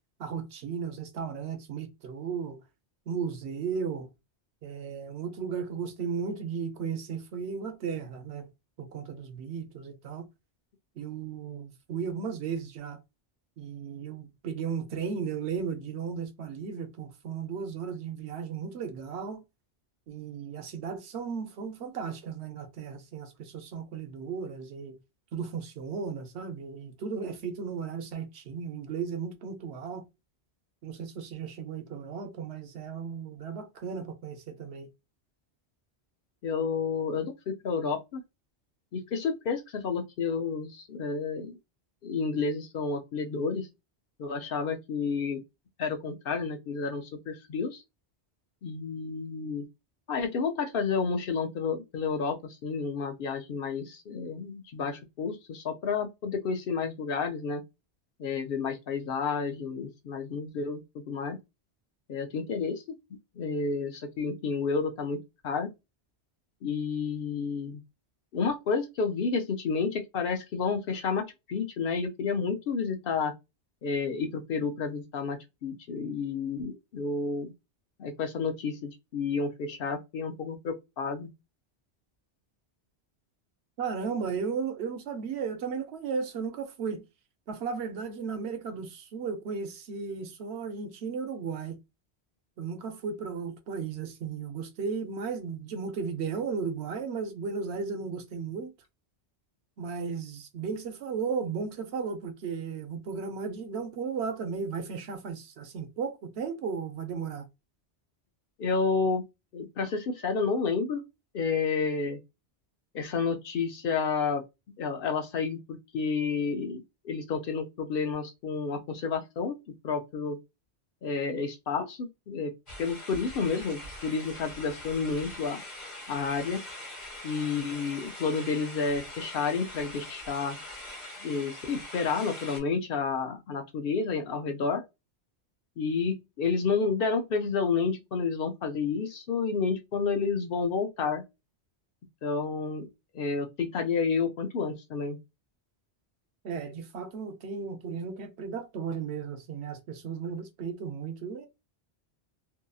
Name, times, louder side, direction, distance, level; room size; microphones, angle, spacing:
voice 1, 0.2-2.6 3.1-4.1 4.6-8.5 8.8-10.2 11.0-13.0 13.6-19.4 20.1-25.0 25.3-30.0 30.8-34.9 83.8-87.1 87.5-91.8 92.6-98.7 99.8-107.5 146.4-151.5, right 6 dB, 75° right, 0.9 m, -35 dB
voice 2, 36.4-38.2 38.9-41.6 42.0-43.7 44.2-45.4 45.8-47.8 48.6-49.7 50.1-57.6 58.2-61.4 62.1-63.0 63.4-65.2 65.4-65.7 66.6-67.8 68.3-73.3 73.8-77.5 78.0-81.3 108.6-109.2 109.5-111.0 111.3-112.2 112.9-114.4 114.8-119.6 119.8-120.4 121.0-122.5 122.8-125.6 126.1-126.6 127.2-130.6 131.2-134.8 135.8-141.2 142.2-142.9 143.1-145.2, left 5 dB, 65° left, 0.7 m, -30 dB
sound 1, 122.7-132.6, left 1 dB, 40° left, 1.5 m, -43 dB
2.7 x 2.5 x 2.3 m
omnidirectional pair, 1.1 m